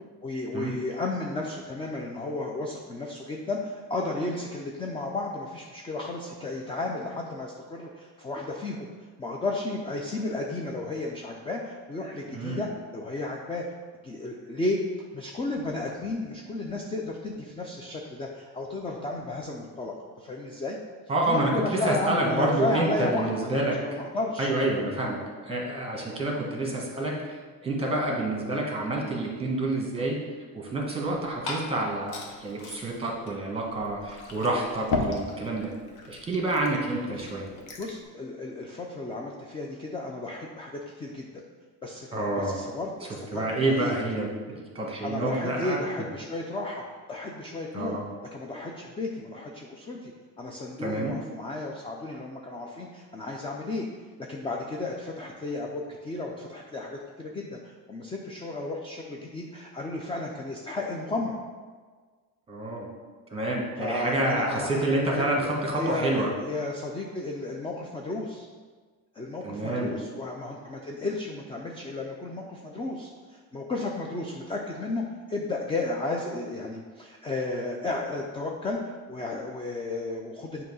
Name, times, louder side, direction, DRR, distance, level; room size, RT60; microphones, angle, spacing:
voice 1, 0.2-8.9 9.2-13.6 14.0-14.8 15.1-20.8 21.3-24.5 37.1-37.3 37.8-41.4 41.8-43.9 45.0-46.8 47.1-48.0 48.3-50.1 50.4-53.9 54.2-61.4 63.8-64.8 65.1-68.5 69.2-78.8 79.1-80.6, left 2 dB, 15° left, 0 dB, 0.4 m, -33 dB
voice 2, 21.1-23.7 24.4-30.2 30.5-35.7 36.1-37.5 42.1-42.6 43.3-45.8 47.7-48.0 50.8-51.1 62.5-62.9 63.3-66.3 69.4-69.9, right 2 dB, 15° right, -1 dB, 1.3 m, -28 dB
Liquid, 31.0-38.0, left 3 dB, 60° left, 1.1 m, -36 dB
7.6 x 2.8 x 5.4 m, 1.5 s
cardioid pair, 140°, 35 cm